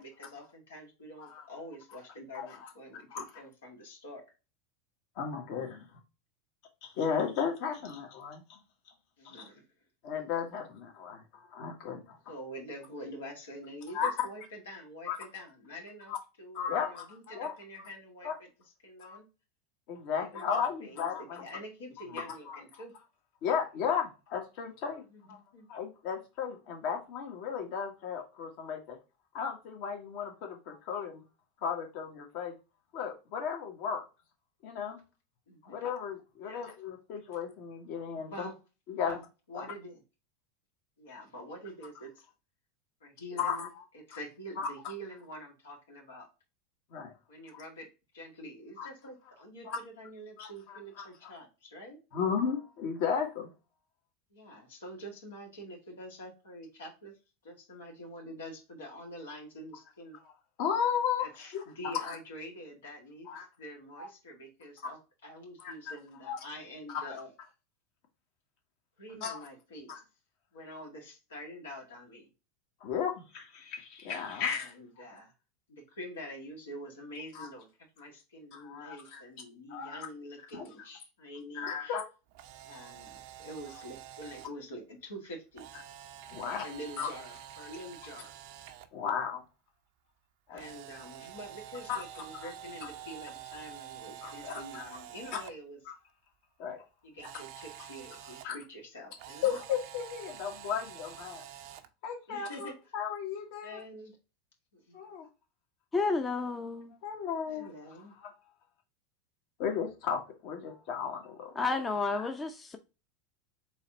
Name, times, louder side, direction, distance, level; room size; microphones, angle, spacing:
voice 1, 0.0-4.2 9.2-9.6 12.3-18.5 18.8-19.2 20.2-20.5 20.8-21.1 21.4-22.9 25.1-25.2 25.5-25.7 35.5-35.8 36.4-36.7 38.3-38.5 39.1-39.2 39.5-40.0 41.0-42.3 43.0-43.7 43.9-46.3 47.3-47.9 48.1-52.0 54.3-57.2 57.4-60.2 61.2-67.3 69.0-70.0 70.5-72.3 74.3-75.3 75.7-77.7 78.0-82.0 82.6-85.7 86.4-88.3 90.5-95.8 97.0-99.6 102.3-102.8 103.6-104.2 104.7-104.9 107.5-108.1, equal, 85° left, 1.9 m, -46 dB
voice 2, 5.2-6.0 6.8-8.6 9.2-9.4 10.0-12.3 13.9-14.1 15.0-15.2 16.1-16.2 16.5-17.5 18.2-18.3 19.0-19.2 19.9-21.4 22.1-22.6 23.4-25.0 25.3-25.4 25.7-29.0 29.3-31.2 31.6-32.5 32.9-34.0 34.6-35.0 35.6-38.5 38.9-39.2 39.5-39.7 43.4-43.8 44.6-44.7 46.9-47.1 47.5-47.6 48.8-48.9 49.6-49.8 50.4-51.3 52.1-53.5 60.6-61.6 61.9-62.1 63.3-63.4 64.0-64.1 64.8-64.9 65.6-65.9 66.2-66.4 67.0-67.1 69.2-69.5 69.9-70.0 72.8-74.7 77.3-77.5 78.5-79.2 79.7-80.1 80.5-80.6 81.5-82.0 86.3-86.6 87.0-87.1 88.9-89.4 90.5-90.6 91.9-92.0 92.4-92.5 94.2-95.0 95.9-96.0 96.6-96.8 98.4-98.5 99.4-101.4 102.0-103.8 104.9-105.3 107.0-107.7 108.2-108.3 109.6-111.8 112.1-112.3, left 7 dB, 60° left, 1.5 m, -35 dB
Camera, 82.3-84.5 85.6-88.9 90.6-95.5 97.2-98.5 99.2-101.9, right 11 dB, 60° right, 0.6 m, -48 dB
voice 3, 105.9-106.9 111.6-112.8, left 3 dB, 20° left, 0.6 m, -31 dB
4.0 x 3.2 x 3.9 m
hypercardioid pair, 90°, 0 cm